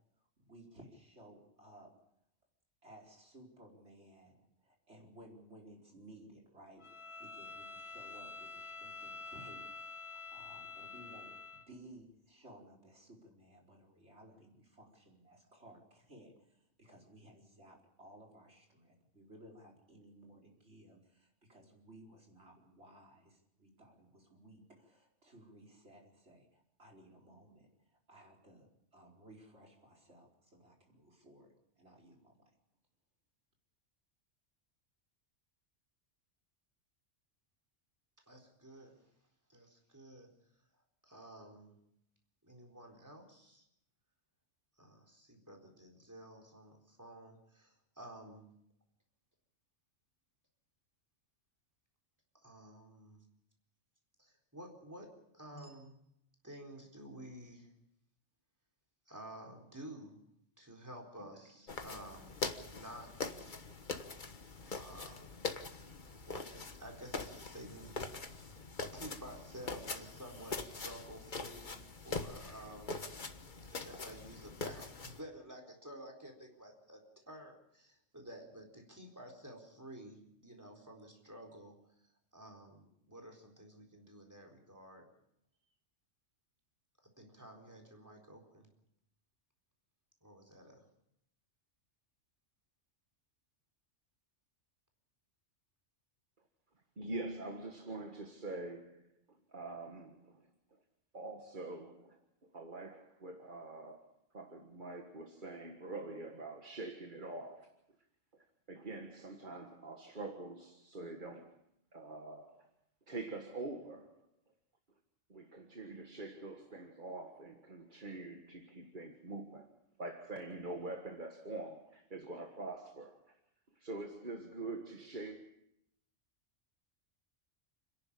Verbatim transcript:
we can show up as Superman, and when when it's needed, right? We can we can show up with the strength and cape, um, and we won't be showing up as Superman, but in reality, we functioning as Clark Kent because we have zapped all of our strength. We really don't have any more to give because we was not wise. We thought it was weak to reset and say, I need a moment. I have to um, refresh myself so that I can move forward. And I'll use my mic. That's good. That's good. Um, anyone else? Uh, see, Brother Denzel's on the phone. Um, um, what what um, things do we uh, do to help us um, not? Uh, I guess I should say keep ourselves in some way trouble-free, or um, if I use a better, better like a term, I can't think of a, a term for that, but to keep ourselves free, you know, from the struggle. Um, what are some things we can do in that regard? I think, Tom, you had your mic open. Or was that a... Yes, I was just going to say, um, also, I like what uh, Prophet Mike was saying earlier about shaking it off. Again, sometimes our struggles, so they don't uh, take us over, we continue to shake those things off and continue to keep things moving. Like saying, you know, weapon that's formed is going to prosper. So it's just good to shake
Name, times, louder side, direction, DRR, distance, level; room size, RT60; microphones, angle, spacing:
voice 1, 0.2-1.9 2.8-31.5 31.8-32.4, right 1 dB, 70° right, -1 dB, 4.9 m, -58 dB
Bowed string instrument, 6.8-11.7, left 4 dB, 60° left, 1.4 m, -48 dB
voice 2, 38.3-38.9 39.5-40.3 41.0-41.8 42.4-43.6 44.8-48.5 52.4-53.2 54.2-55.9 56.4-57.7 59.1-60.2 60.6-62.3 62.7-63.1 63.4-63.6 64.7-65.5 66.3-68.0 68.3-68.7 68.9-73.0 73.6-81.8 82.3-85.1 87.2-88.7 90.2-90.8, right 1 dB, 15° right, 2 dB, 4.0 m, -52 dB
sound 1, 61.7-75.2, left 3 dB, 45° left, 1.4 m, -43 dB
voice 3, 97.0-100.5 101.1-102.2 102.5-104.1 104.3-107.7 108.3-111.5 111.9-112.7 113.1-114.3 115.3-119.7 120.0-123.3 123.8-125.4, right 2 dB, 45° right, 4 dB, 1.9 m, -45 dB
29.5 x 11.0 x 8.6 m, 0.79 s
omnidirectional pair, 1.2 m